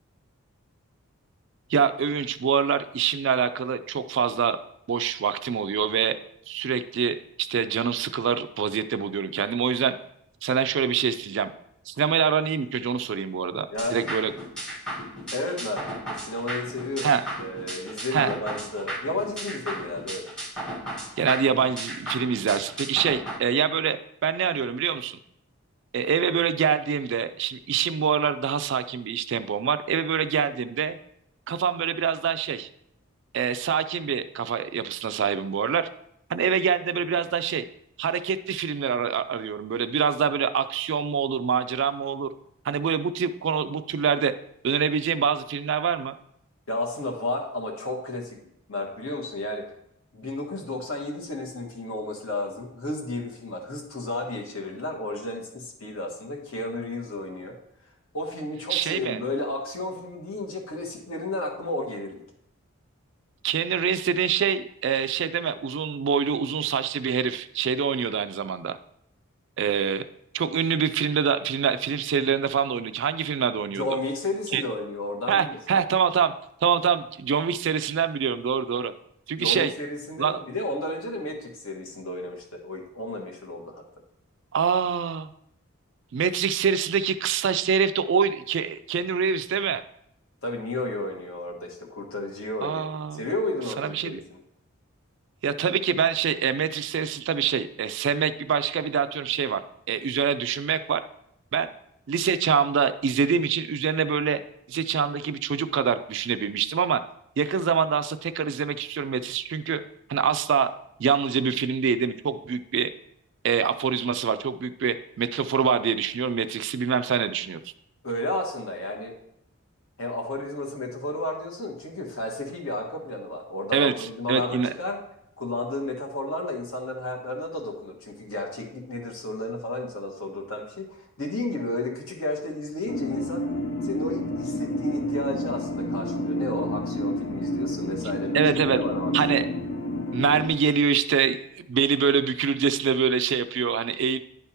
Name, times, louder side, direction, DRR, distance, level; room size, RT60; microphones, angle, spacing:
voice 1, 1.7-4.6 4.9-6.2 6.5-9.9 10.4-11.5 11.9-14.3 17.0-17.2 18.1-18.3 21.2-25.2 25.9-31.0 31.5-32.7 33.3-35.9 36.3-37.6 38.0-42.3 42.7-44.3 44.6-46.1 58.7-59.2 63.4-68.8 69.6-70.0 70.3-73.8 74.5-74.6 75.3-76.3 76.6-78.9 79.3-79.7 80.2-80.4 84.5-85.3 86.1-89.8 92.6-93.2 93.8-94.2 95.4-99.6 99.9-101.0 101.5-101.7 102.1-104.4 104.7-107.0 107.4-109.8 110.1-110.7 111.0-112.9 113.4-117.6 123.7-123.9 124.3-124.7 138.3-138.8 139.1-139.5 140.1-144.2, right 7 dB, 55° right, 11 dB, 0.3 m, -25 dB
sound 1, 13.8-23.4, right 1 dB, 5° left, 0.8 m, -35 dB
voice 2, 15.3-17.1 17.4-20.2 46.7-49.6 50.1-57.6 58.1-62.2 73.7-75.8 79.4-83.8 90.4-94.4 118.0-119.1 120.0-125.0 125.4-133.4 133.8-139.4, left 2 dB, 70° left, 1 dB, 1.4 m, -32 dB
sound 2, 132.9-140.5, equal, 50° left, 0.7 m, -29 dB
10.0 x 3.5 x 4.2 m, 0.74 s
head